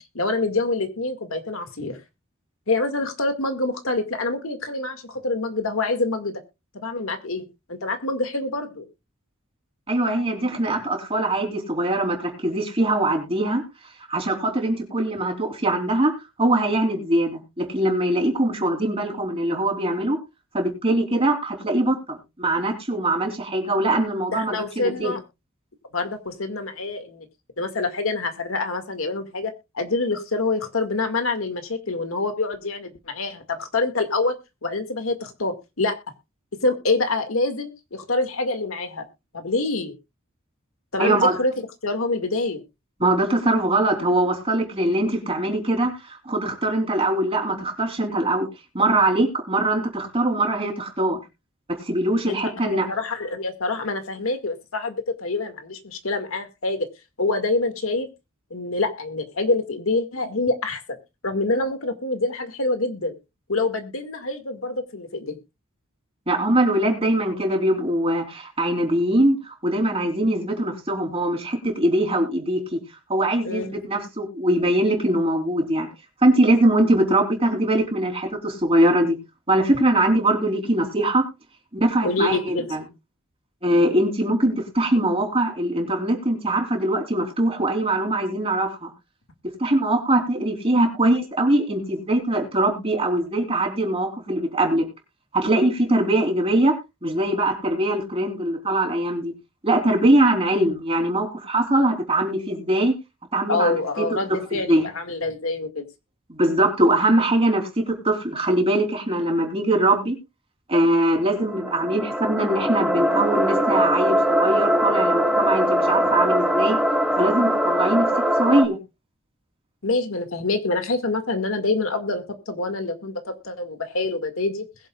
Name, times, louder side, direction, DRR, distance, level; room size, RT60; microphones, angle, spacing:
voice 1, 0.1-2.0 2.7-6.4 6.7-8.9 24.3-25.2 25.9-27.3 27.6-34.3 34.6-36.0 36.6-39.1 39.3-39.9 40.9-41.5 41.8-42.6 52.3-56.9 57.2-58.1 58.5-61.0 61.2-63.2 63.5-65.4 73.4-73.8 82.0-82.7 103.5-105.9 119.8-124.7, left 3 dB, 75° left, 6 dB, 2.0 m, -26 dB
voice 2, 9.9-13.6 14.1-16.1 16.4-20.2 20.5-25.1 41.0-41.4 43.0-48.5 48.7-51.2 51.8-52.9 66.3-72.8 73.1-75.9 76.2-79.2 79.5-81.2 81.7-82.8 83.6-88.9 89.6-94.9 95.3-96.7 97.0-99.3 99.6-102.9 103.3-104.9 106.3-110.2 110.7-116.8 117.2-118.1 118.4-118.8, right 1 dB, 30° right, 1 dB, 3.4 m, -22 dB
sound 1, 111.2-118.7, equal, 5° right, 1.4 m, -21 dB
21.0 x 7.6 x 2.4 m, 0.25 s
head